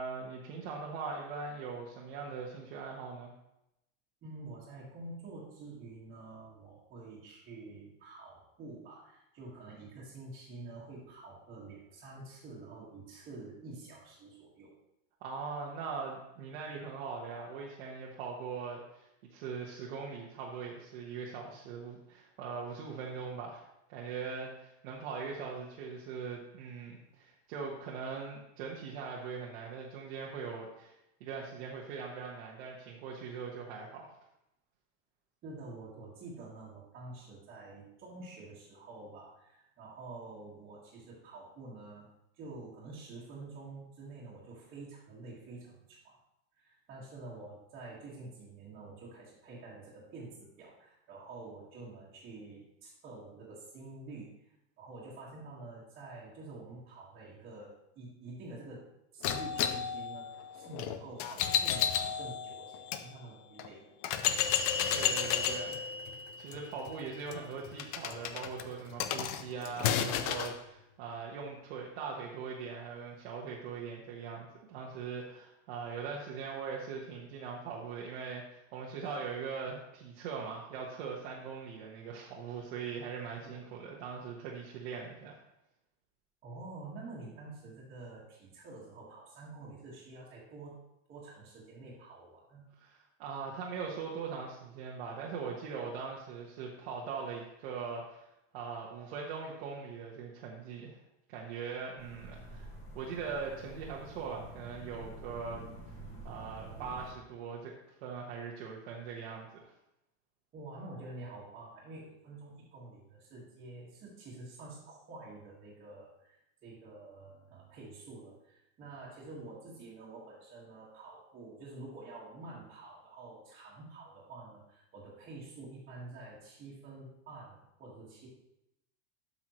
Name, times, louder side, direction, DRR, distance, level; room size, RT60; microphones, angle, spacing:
voice 1, 0.0-3.3 15.2-30.9 31.2-34.1 64.9-65.8 66.4-85.4 92.8-98.3 98.5-101.0 101.3-102.7 102.9-107.7 108.0-109.7, right 5 dB, 50° right, -3 dB, 1.3 m, -41 dB
voice 2, 4.2-14.7 35.4-42.1 42.4-46.2 46.5-54.5 54.8-58.9 59.1-63.9 83.4-83.6 86.4-90.7 91.1-92.6 110.5-128.3, right 3 dB, 25° right, -8 dB, 1.8 m, -48 dB
sound 1, 59.2-63.0 63.6-63.7 64.0-70.6, left 8 dB, 35° left, 0.4 m, -33 dB
sound 2, 102.0-107.1, right 1 dB, 20° left, 1.7 m, -48 dB
12.0 x 5.8 x 3.1 m, 0.87 s
supercardioid pair, 175°, 37 cm